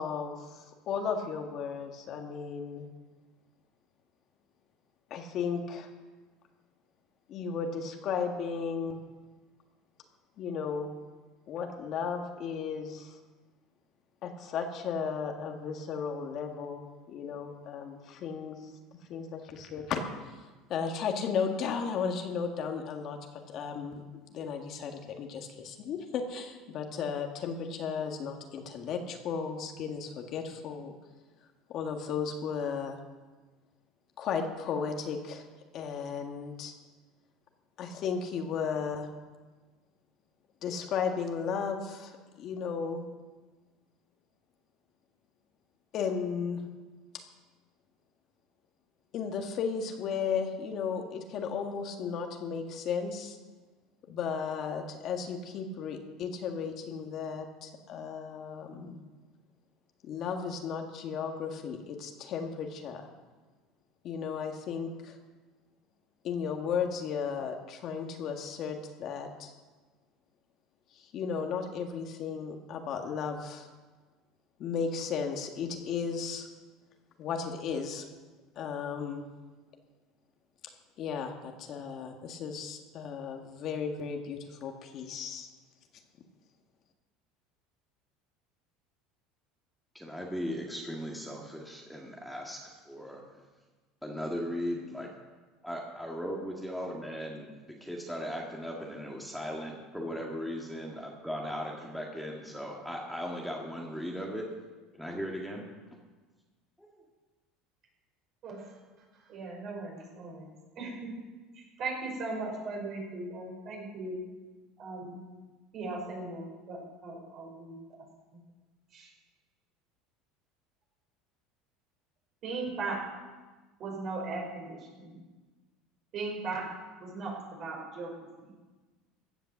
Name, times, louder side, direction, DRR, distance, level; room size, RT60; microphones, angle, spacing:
voice 1, 0.0-2.9 5.1-5.9 7.3-9.0 10.4-10.9 11.5-13.2 14.2-18.6 19.1-20.0 20.7-23.2 23.5-24.0 24.3-31.0 31.7-33.0 34.2-35.4 35.7-36.7 37.8-39.1 40.6-43.0 45.9-46.6 49.1-53.4 54.1-59.0 60.0-63.0 64.0-65.2 66.2-69.5 71.1-73.7 74.6-76.5 77.2-78.1 78.5-79.2 80.6-85.5, left 6 dB, 50° left, 3 dB, 1.7 m, -35 dB
voice 2, 89.9-93.2 94.0-95.1 95.6-104.5 105.0-106.0 106.8-107.0, equal, ahead, -1 dB, 1.8 m, -38 dB
voice 3, 108.4-108.7 109.3-111.1 111.5-114.2 114.8-115.2 115.7-117.8 118.9-119.1 122.4-123.0 123.8-125.2 126.1-126.7 127.0-128.5, right 3 dB, 50° right, -1 dB, 5.5 m, -38 dB
15.5 x 9.1 x 7.2 m, 1.3 s
supercardioid pair, 125°, 0 cm